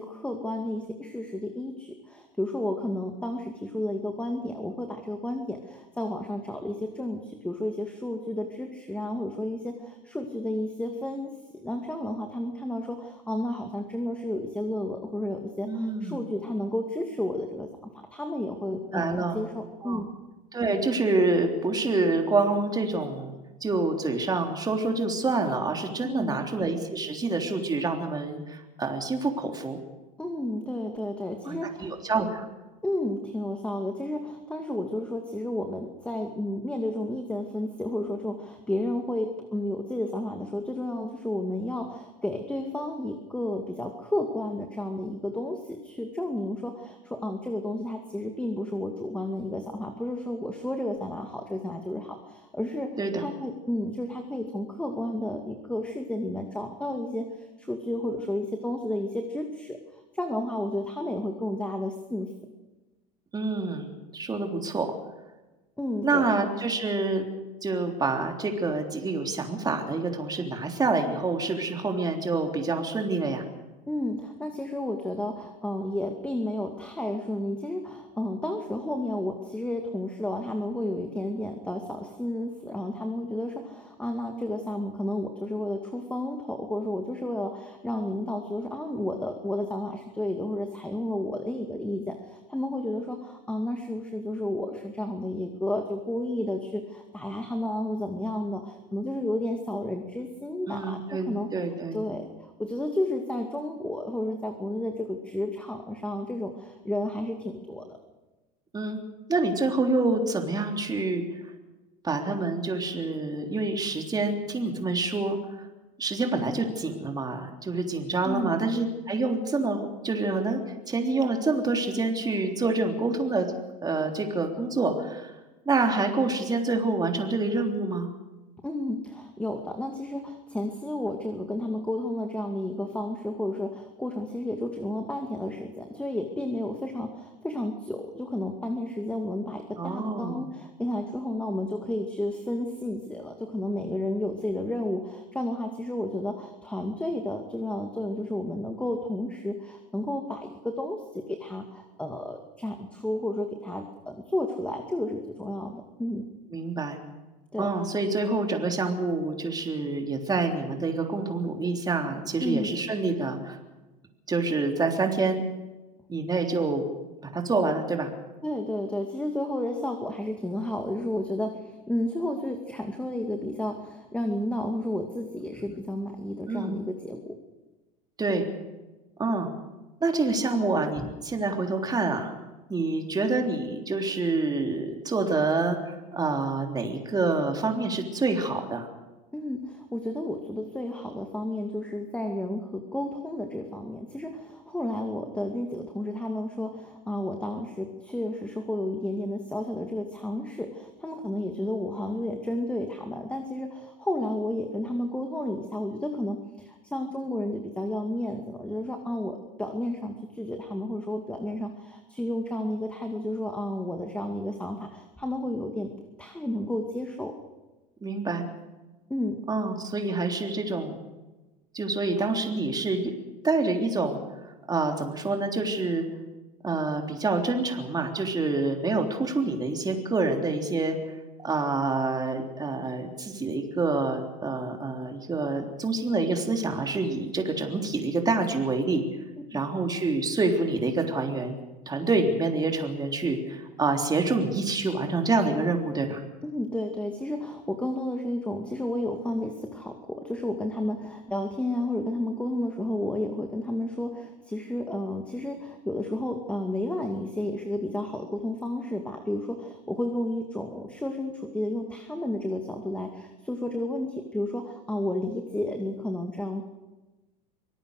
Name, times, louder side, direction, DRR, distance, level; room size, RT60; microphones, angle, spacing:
voice 1, 0.0-17.7 17.9-20.1 26.0-26.4 30.2-31.9 32.8-52.9 53.2-62.3 65.8-66.3 73.9-101.5 101.9-102.3 102.6-108.0 118.2-118.6 128.6-156.3 157.5-157.7 162.4-162.7 168.4-177.4 180.9-181.1 189.3-215.9 216.2-217.3 219.1-219.4 239.5-239.7 246.4-266.6, left 1 dB, 5° left, 4 dB, 2.2 m, -32 dB
voice 2, 15.7-16.2 18.9-19.4 19.8-20.0 20.5-29.8 31.5-32.5 53.0-53.2 63.3-64.9 66.0-67.2 67.6-73.4 100.7-102.0 108.7-109.0 109.3-111.2 112.0-115.4 116.0-120.6 120.9-125.3 125.7-128.1 139.8-140.5 156.5-157.0 157.6-163.6 164.3-165.4 166.1-166.9 167.2-168.1 176.5-176.7 178.2-178.5 179.2-179.5 180.0-182.3 182.7-188.9 218.0-218.4 219.5-221.0 221.7-223.1 223.4-224.2 224.7-226.0 226.6-231.2 231.4-239.0 239.5-241.6 241.9-246.2, right 3 dB, 20° right, 3 dB, 3.4 m, -27 dB
24.5 x 18.0 x 6.6 m, 1.1 s
hypercardioid pair, 105°, 21 cm